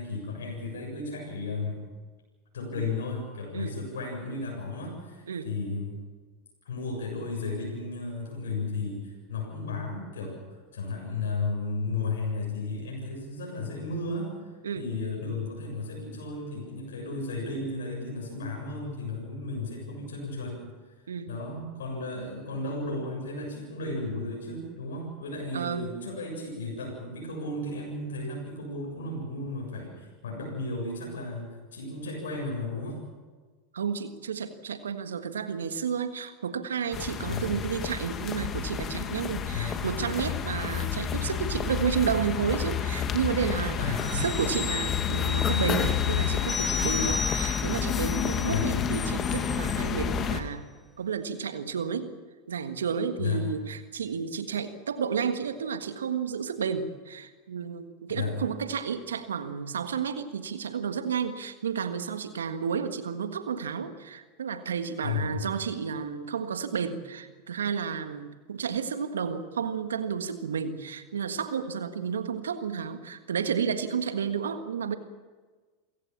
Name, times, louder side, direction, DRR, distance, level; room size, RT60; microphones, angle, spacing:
voice 1, 0.0-1.9 2.5-6.0 6.6-14.3 14.8-20.6 21.3-33.0 37.2-37.5 39.5-39.8 43.8-44.3 46.9-47.2 48.5-48.7 53.2-53.4 58.2-58.4 65.0-65.4, left 3 dB, 75° left, -2 dB, 7.2 m, -34 dB
voice 2, 25.5-25.8 33.7-50.7 51.0-52.1 52.5-75.0, right 7 dB, 80° right, 10 dB, 1.6 m, -31 dB
sound 1, 36.9-50.4, left 7 dB, 35° left, 2.0 m, -30 dB
sound 2, 44.0-49.1 49.4-49.6, left 4 dB, 20° left, 1.5 m, -34 dB
27.5 x 16.5 x 7.4 m, 1.4 s
hypercardioid pair, 90°, 0 cm